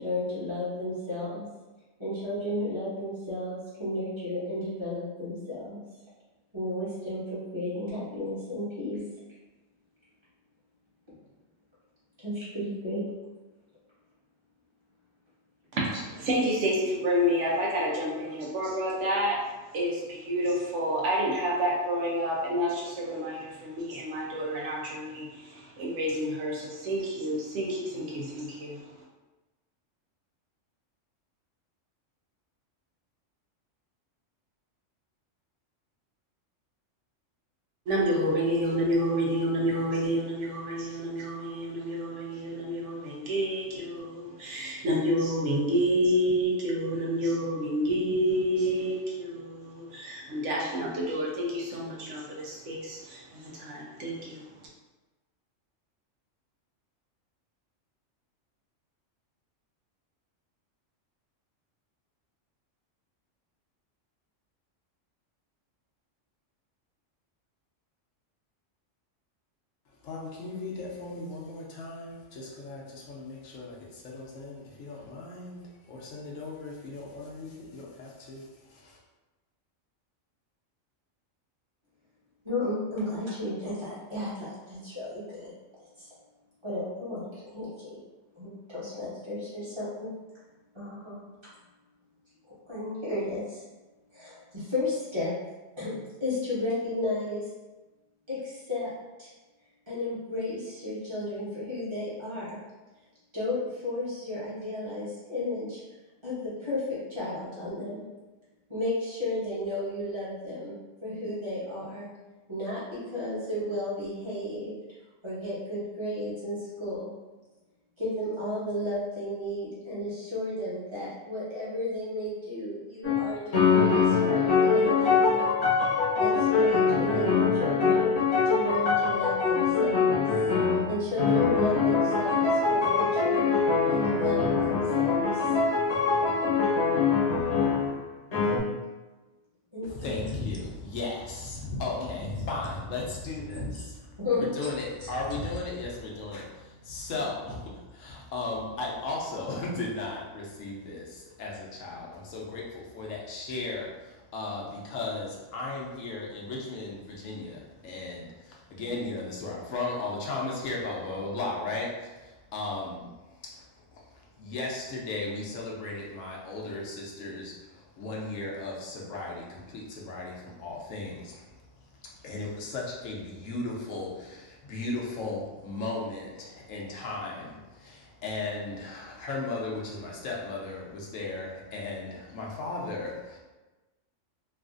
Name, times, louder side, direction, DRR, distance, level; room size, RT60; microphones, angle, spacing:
voice 1, 0.0-1.5 2.0-5.8 6.5-9.0 12.2-13.1 82.4-85.5 86.0-86.1 86.6-88.0 88.3-90.1 90.7-91.2 92.7-93.6 94.1-95.3 95.8-97.5 98.3-98.9 99.2-99.3 99.9-102.6 103.3-105.8 106.2-108.1 108.7-110.8 111.0-112.1 112.5-114.8 115.2-117.1 118.0-125.5 126.2-128.1 128.4-130.2 130.7-133.5 133.9-135.6 139.7-140.1 141.9-142.0 143.5-143.8 144.2-144.7, left 1 dB, 25° right, -10 dB, 1.1 m, -33 dB
voice 2, 15.7-19.4 19.7-28.9 37.9-54.5, equal, 75° right, -3 dB, 1.0 m, -29 dB
voice 3, 70.0-75.6 75.9-79.0 139.8-144.2 144.5-163.1 163.4-163.7 163.9-171.5 172.2-183.4, left 3 dB, 85° left, -3 dB, 1.0 m, -36 dB
sound 1, 123.0-123.2 123.5-138.0 138.3-138.6, left 5 dB, 60° left, 1.1 m, -24 dB
3.1 x 2.4 x 2.4 m, 1.2 s
omnidirectional pair, 1.3 m